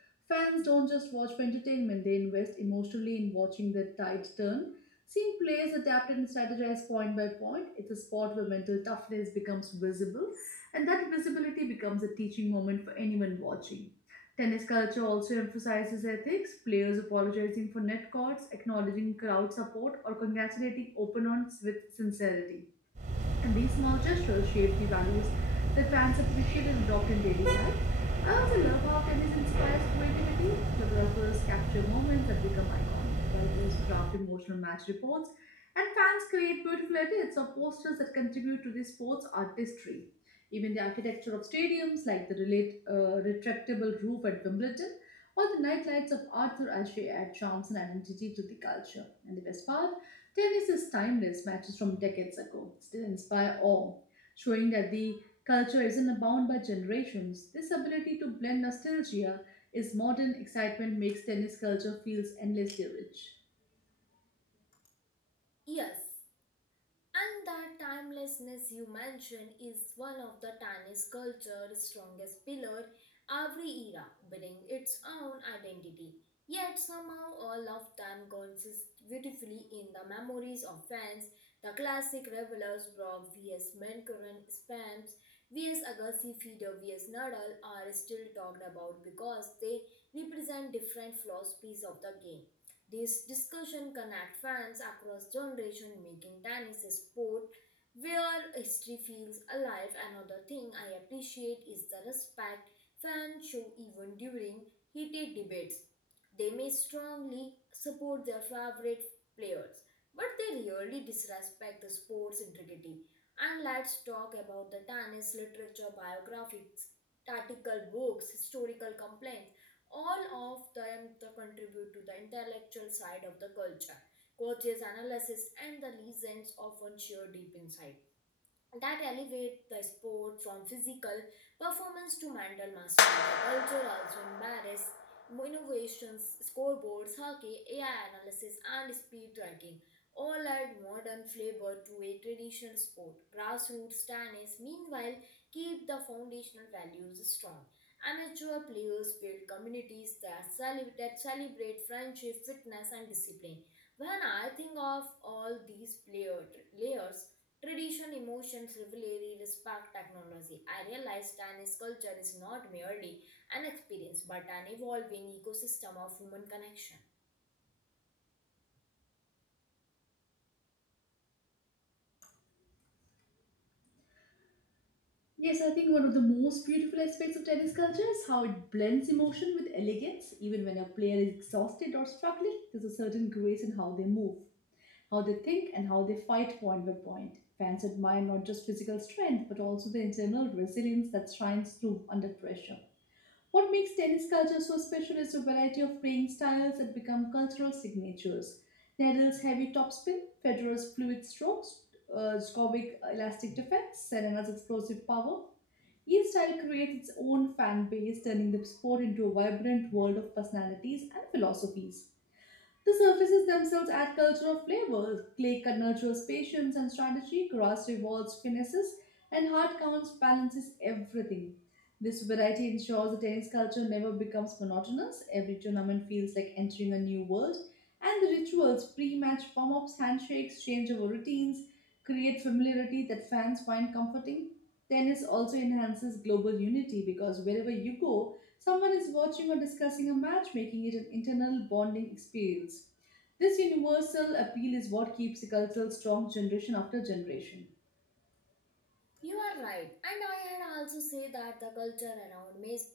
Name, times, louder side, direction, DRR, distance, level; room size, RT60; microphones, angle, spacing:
voice 1, 0.3-4.7 5.2-22.6 23.4-40.0 40.5-53.9 54.4-55.2 55.5-63.3 175.4-184.3 184.9-187.3 187.6-192.8 193.5-198.5 199.0-201.7 202.1-205.4 206.1-211.9 212.4-212.6 212.9-218.9 219.3-221.5 222.0-227.6 228.0-231.6 232.1-234.5 234.9-238.3 238.7-242.8 243.4-247.7, left 1 dB, 60° left, 1 dB, 2.0 m, -32 dB
sound 1, 23.0-34.2, right 2 dB, 45° right, 1.0 m, -31 dB
voice 2, 65.7-66.0 67.1-76.1 76.5-84.4 84.7-92.4 92.9-97.5 97.9-102.6 103.0-104.7 104.9-105.8 106.3-109.0 109.4-109.7 110.1-113.0 113.4-116.6 117.3-124.0 124.4-127.9 128.7-134.8 135.3-139.8 140.1-157.2 157.6-167.0 249.2-252.8, left 1 dB, 30° left, 1 dB, 3.4 m, -42 dB
sound 2, 133.0-135.2, left 7 dB, 75° left, 0.5 m, -31 dB
13.0 x 6.6 x 7.7 m, 0.41 s
head